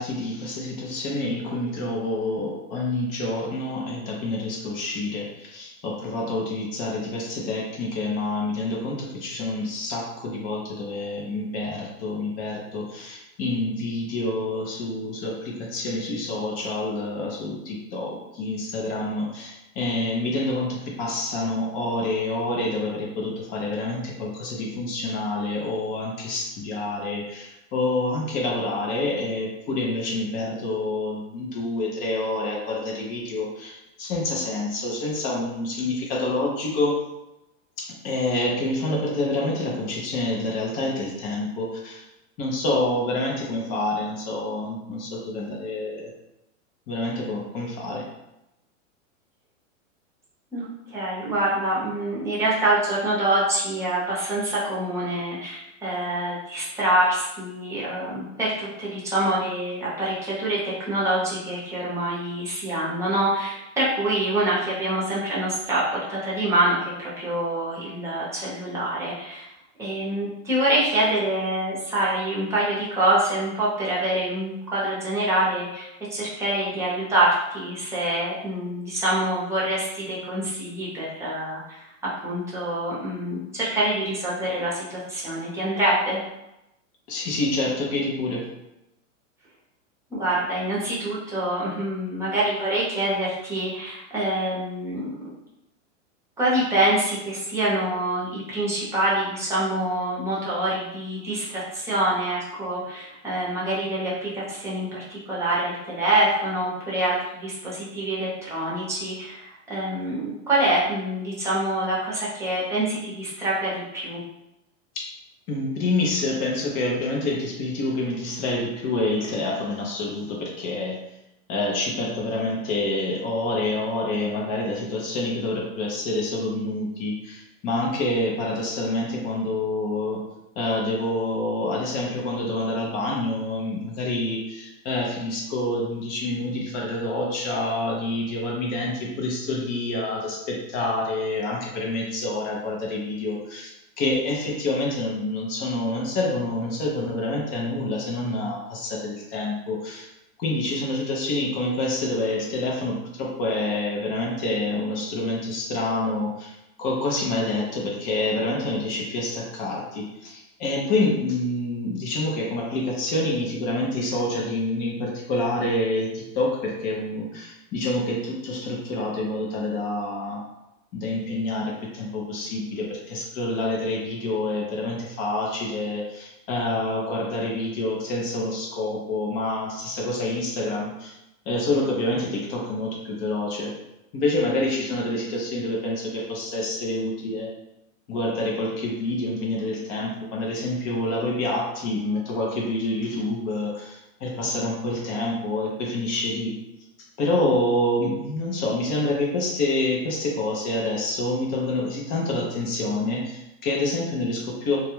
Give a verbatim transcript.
Sì, di questa situazione in cui mi trovo ogni giorno e da cui non riesco a uscire. Ho provato a utilizzare diverse tecniche, ma mi rendo conto che ci sono un sacco di volte dove mi perdo, mi perdo in video su, su applicazioni, sui social, su TikTok, Instagram. E mi rendo conto che passano ore e ore dove avrei potuto fare veramente qualcosa di funzionale o anche studiare o anche lavorare, eppure invece mi perdo due, tre ore a guardare i video senza senso, senza un significato logico, ehm, che mi fanno perdere veramente la concezione della realtà e del tempo. Non so veramente come fare, non so non so dove andare, veramente co come fare. Okay, guarda, mhmm, in realtà al giorno d'oggi è abbastanza comune, ehm, distrarsi, uhm, per tutte diciamo le apparecchiature tecnologiche che ormai si hanno, no, tra cui una che abbiamo sempre a nostra portata di mano che è proprio il cellulare. Ehm, ti vorrei chiedere, sai, un paio di cose, un po' per avere un quadro generale e cercare di aiutarti se, mhmm, diciamo vorresti dei consigli per eh, appunto, mhmm, cercare di risolvere la situazione. Ti andrebbe? Sì, sì, certo, chiedi pure. Guarda, innanzitutto, mhmm, magari vorrei chiederti, ehm quali pensi che siano i principali, diciamo, motori di distrazione, ecco, ehm, magari delle applicazioni in particolare al telefono, oppure altri dispositivi elettronici? Ehm, qual è, mhmm, diciamo, la cosa che pensi ti distragga di più? In primis penso che ovviamente il dispositivo che mi distrae di più è il telefono in assoluto, perché, ehm, ci perdo veramente ore e ore, magari da situazioni che dovrebbero essere solo minuti, ma anche paradossalmente quando, ehm, devo ad esempio quando devo andare al bagno, magari, ehm, finisco in dieci minuti di fare la doccia, di di lavarmi i denti, eppure sto lì ad aspettare anche per mezz'ora a guardare video che effettivamente non non sono non servono non servono veramente a nulla se non a passare del tempo. Quindi ci sono situazioni come queste dove il telefono purtroppo è veramente uno strumento strano, qua quasi maledetto, perché veramente non riesci più a staccarti. E poi, mhmm, diciamo che come applicazioni sicuramente i social, in in particolare TikTok, perché, mhmm, diciamo che è tutto strutturato in modo tale da da impegnare più tempo possibile, perché scrollare tra i video è veramente facile, ehm, guardare video senza uno scopo, ma stessa cosa Instagram, ehm, solo che ovviamente TikTok è molto più veloce. Invece magari ci sono delle situazioni dove penso che possa essere utile guardare qualche video, impegnare del tempo. Quando ad esempio lavo i piatti, mi metto qualche video YouTube eh, per passare un po' il tempo e poi finisce lì. Però, mhmm, non so, mi sembra che queste queste cose adesso mi tolgono così tanto l'attenzione che ad esempio non riesco più a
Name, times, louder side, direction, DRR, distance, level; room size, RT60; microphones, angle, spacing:
voice 1, 0.0-37.0 37.8-42.0 42.4-46.1 46.9-48.1 87.1-88.5 115.0-115.1 115.5-121.0 121.5-130.2 130.6-150.1 150.4-170.4 170.9-181.1 181.5-183.7 184.1-187.5 188.1-196.5 197.2-204.8, left 2 dB, 25° left, -1 dB, 0.3 m, -27 dB
voice 2, 50.5-69.5 69.8-81.8 82.2-86.2 90.1-95.2 96.4-114.2, right 1 dB, 5° right, -6 dB, 0.7 m, -25 dB
2.3 x 2.1 x 2.9 m, 0.90 s
hypercardioid pair, 130°, 39 cm